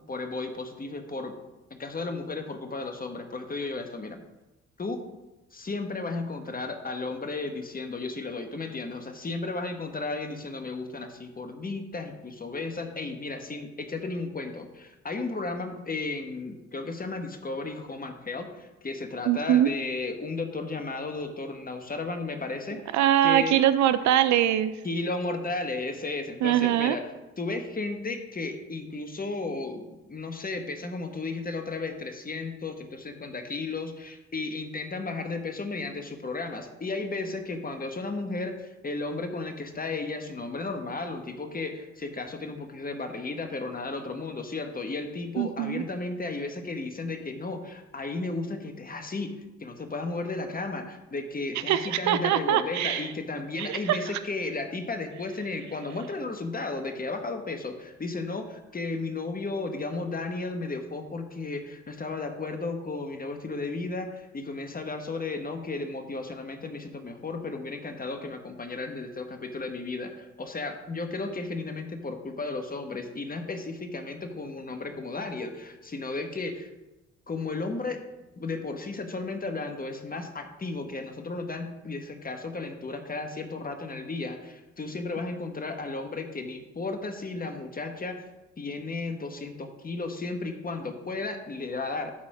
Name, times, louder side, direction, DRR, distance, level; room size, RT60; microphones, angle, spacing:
voice 1, 0.1-1.4 1.7-4.2 4.8-5.1 5.5-23.5 24.8-27.1 27.4-76.7 77.3-78.0 78.4-88.2 88.6-92.1, left 3 dB, 30° left, 6 dB, 1.4 m, -34 dB
voice 2, 19.3-19.7 22.9-24.7 26.4-27.0 45.4-45.8 51.7-53.1 53.6-54.0, right 12 dB, 65° right, 12 dB, 0.5 m, -23 dB
11.5 x 4.1 x 5.0 m, 1.1 s
hypercardioid pair, 50°, 31 cm